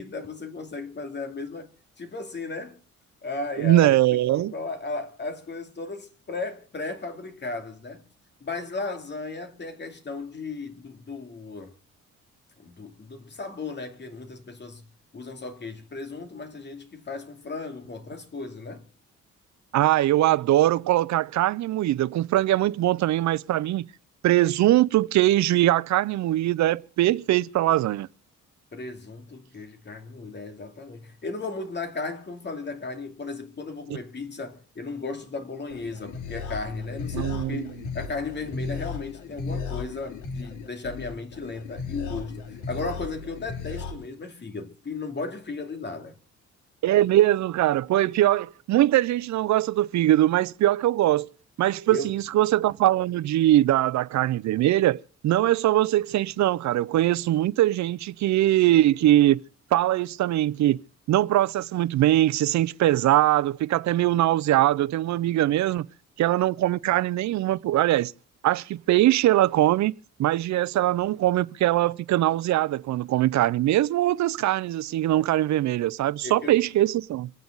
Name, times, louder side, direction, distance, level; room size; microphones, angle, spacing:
voice 1, 0.0-1.7 2.0-2.8 3.2-8.0 8.4-11.7 12.6-14.8 15.1-18.8 28.7-46.2 51.9-52.1 75.1-75.2 76.2-76.6, left 3 dB, 35° left, 2.6 m, -35 dB
voice 2, 3.6-4.5 19.7-23.9 24.2-28.1 37.1-37.7 46.8-51.3 51.6-55.0 55.2-59.4 59.7-60.8 61.1-65.9 66.2-68.1 68.4-69.9 70.2-77.3, right 14 dB, 70° right, 0.6 m, -22 dB
sound 1, 35.7-43.9, left 5 dB, 85° left, 2.8 m, -35 dB
26.5 x 9.3 x 3.9 m
cardioid pair, 90°, 30 cm